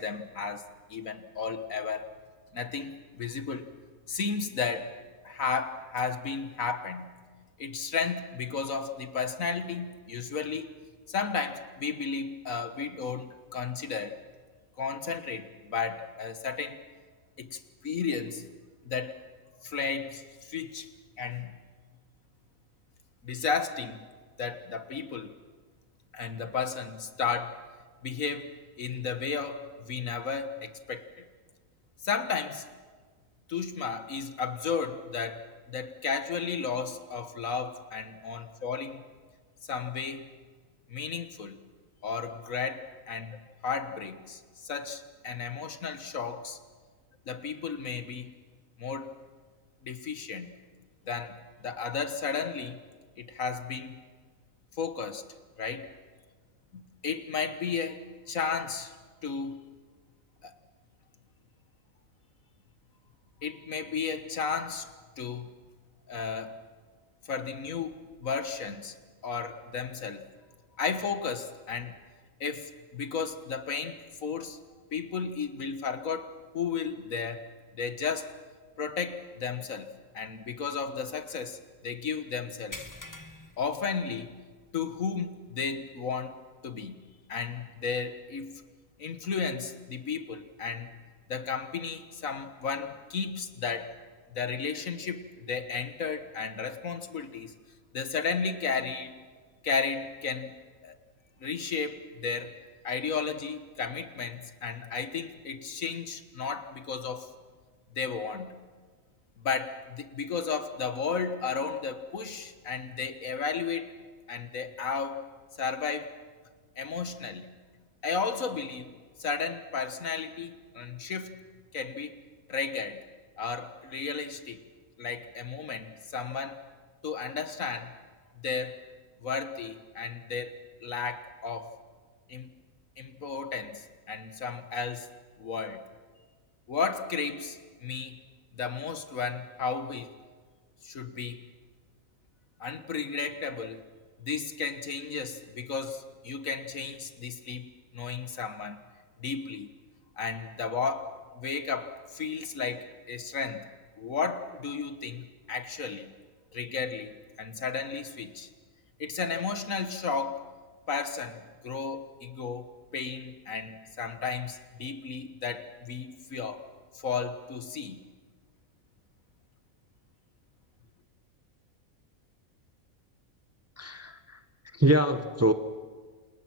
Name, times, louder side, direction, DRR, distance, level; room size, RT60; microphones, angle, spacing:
voice 1, 0.0-2.1 2.5-3.7 4.1-5.0 5.2-7.1 7.6-10.7 11.1-14.2 14.8-16.8 17.4-18.5 18.8-19.2 19.6-20.9 21.2-21.6 23.2-24.1 24.4-25.3 26.1-27.6 28.0-28.5 28.8-31.3 32.0-32.7 33.5-39.0 39.7-40.3 40.9-41.6 42.0-43.4 43.6-46.6 47.3-48.3 48.8-49.1 49.8-50.5 51.1-52.8 53.2-54.0 54.8-55.2 55.6-55.9 56.7-58.9 59.2-59.6 60.4-60.5 63.4-64.9 65.2-65.5 66.1-66.6 67.3-68.9 69.2-70.3 70.8-72.0 72.4-74.6 74.9-77.5 77.7-78.3 78.8-81.6 81.8-82.9 83.6-84.3 84.7-86.4 86.6-87.0 87.3-88.5 89.0-90.9 91.3-94.0 94.3-97.5 97.9-99.2 99.6-100.5 100.8-101.0 101.4-102.6 102.8-107.3 107.9-108.5 109.4-113.9 114.3-115.2 115.6-116.2 116.8-117.5 118.0-118.9 119.2-121.3 121.7-122.2 122.5-123.0 123.4-124.6 125.0-126.6 127.0-127.9 128.4-128.8 129.2-131.7 132.3-132.5 133.0-135.1 135.4-135.8 136.7-138.2 138.5-140.1 140.8-141.5 142.6-143.8 144.2-148.8 149.2-149.7 150.2-153.7 154.0-156.1 156.5-158.5 159.0-160.4 160.9-166.7 166.9-168.0, left 5 dB, 70° left, 9 dB, 1.8 m, -33 dB
sound 1, 82.7-84.6 84.9-85.2 85.6-85.7 87.4-87.5, left 2 dB, 15° left, 1.2 m, -46 dB
voice 2, 173.8-175.5, right 1 dB, 15° right, 8 dB, 0.8 m, -25 dB
28.5 x 28.5 x 6.2 m, 1.5 s
omnidirectional pair, 1.5 m